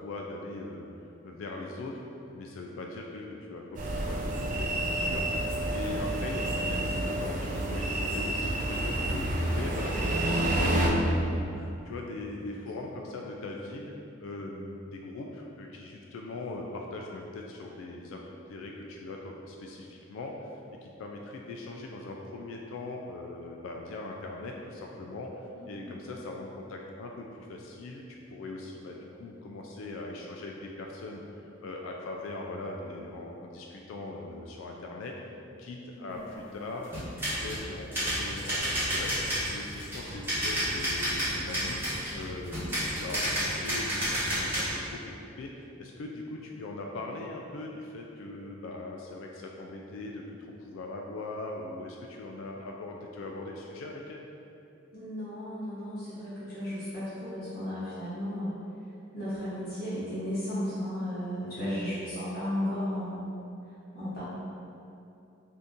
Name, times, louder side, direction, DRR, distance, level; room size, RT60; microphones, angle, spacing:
voice 1, 0.0-0.8 1.2-2.0 2.3-13.9 14.2-18.2 18.5-20.5 20.8-35.1 35.6-36.9 37.3-39.1 39.5-50.2 50.6-54.2 61.4-61.9, left 2 dB, 80° left, 1 dB, 0.3 m, -40 dB
sound 1, 3.8-10.9, right 1 dB, 40° right, 0.3 m, -29 dB
voice 2, 25.5-25.9 36.0-36.4 42.6-42.9 54.9-58.5 59.1-63.2 63.9-64.2, left 1 dB, 50° left, -13 dB, 0.9 m, -35 dB
sound 2, 36.8-37.6 37.9-44.7, equal, 10° right, 1.0 m, -31 dB
2.8 x 2.6 x 3.5 m, 2.7 s
head